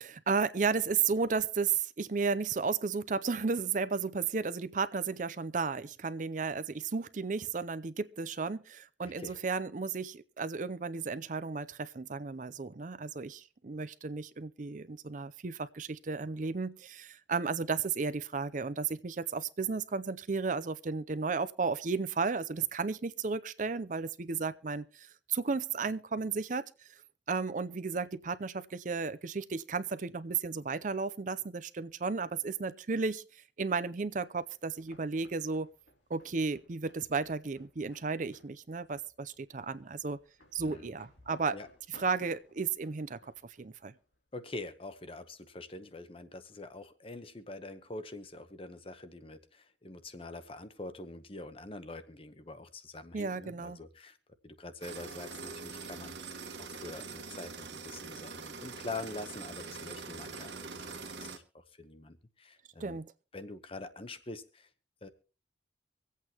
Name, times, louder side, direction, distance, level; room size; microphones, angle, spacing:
voice 1, 0.0-26.6 27.3-33.2 33.6-35.7 36.1-40.2 40.5-41.6 41.9-43.3 43.6-43.9 53.1-53.8 62.8-63.1, right 4 dB, 45° right, 0.5 m, -33 dB
voice 2, 9.0-9.3 40.6-40.9 41.5-41.7 44.3-54.2 54.4-63.0 63.3-64.7 65.0-65.1, left 2 dB, 30° left, 0.9 m, -45 dB
sound 1, 34.3-44.7, left 1 dB, 85° left, 3.0 m, -61 dB
sound 2, 54.8-61.4, right 4 dB, 75° right, 1.5 m, -44 dB
25.0 x 8.4 x 2.9 m
head